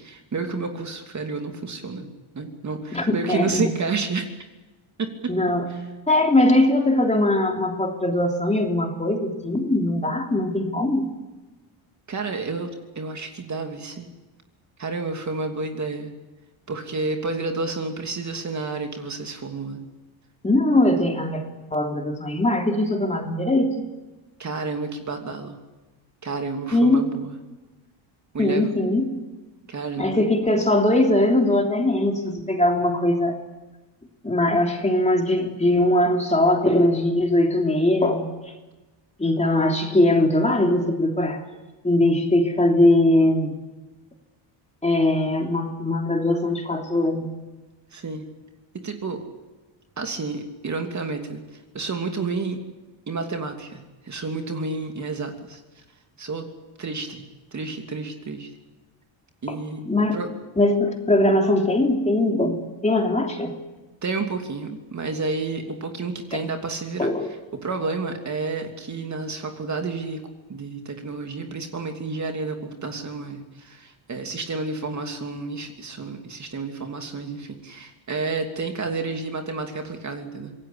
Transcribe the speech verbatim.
Meio que o meu curso velho não funciona, né? Não, meio que não se encaixa. Não. Sério, mas aí se você fazer uma, uma pós-graduação em alguma coisa, assim, não dá? Não tem como? Cara, eu, eu acho que dá, vice. Caramba, foi uma boa ideia. Porque pós-graduação não precisa ser na área que você se formou. Não, eu tenho a minha pós-graduação em marketing, sou formada em direito. Caramba, que badalo. Caramba, foi uma boa. Mulher, Sim, sim. Aí caramba. você fica só dois anos ou até menos, se você pegar alguma coisa. Mas eu acho que tem umas de, de um ano só, tem umas de dezoito meses. Então eu acho que é muito válido você procurar. Em vez de ter que fazer é, uma, uma graduação de quatro anos. Sim. E tipo, assim, ironicamente, né? Eu sou muito ruim em matemática. Eu sou muito ruim em exatas. Sou triste, triste, triste, triste. E Mas, pro- mas programação tem? Tem, tem matemática? tem um pouquinho, mas aí o pouquinho que tem dá pra se virar. O problema é que nas faculdades de, de tecnologia, principalmente engenharia da computação, é, é, sistema de informação, enfim, so- sistema de informações, enfim, é, tem cadeiras de matemática aplicada, entendeu?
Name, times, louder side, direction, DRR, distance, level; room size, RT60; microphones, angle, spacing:
voice 1, 0.0-2.1 2.3-4.3 5.0-5.3 12.1-14.1 14.8-16.1 16.7-19.8 24.4-25.6 26.2-27.3 28.3-28.7 29.7-30.2 47.9-48.2 48.8-49.2 50.0-51.4 51.7-52.6 53.1-55.6 56.2-56.5 56.8-58.5 59.4-59.9 60.1-60.3 64.0-67.1 67.6-80.5, right 3 dB, 35° right, 4 dB, 2.9 m, -30 dB
voice 2, 2.9-3.7 5.3-5.7 6.1-11.1 20.4-23.8 26.7-27.1 28.4-29.2 30.0-33.4 34.2-38.5 39.2-41.4 41.8-43.5 44.8-47.3 59.5-59.6 59.8-60.2 60.6-63.6 67.0-67.3, left 1 dB, 15° left, 2 dB, 3.3 m, -21 dB
26.0 x 18.0 x 8.6 m, 1.2 s
cardioid pair, 110°, 47 cm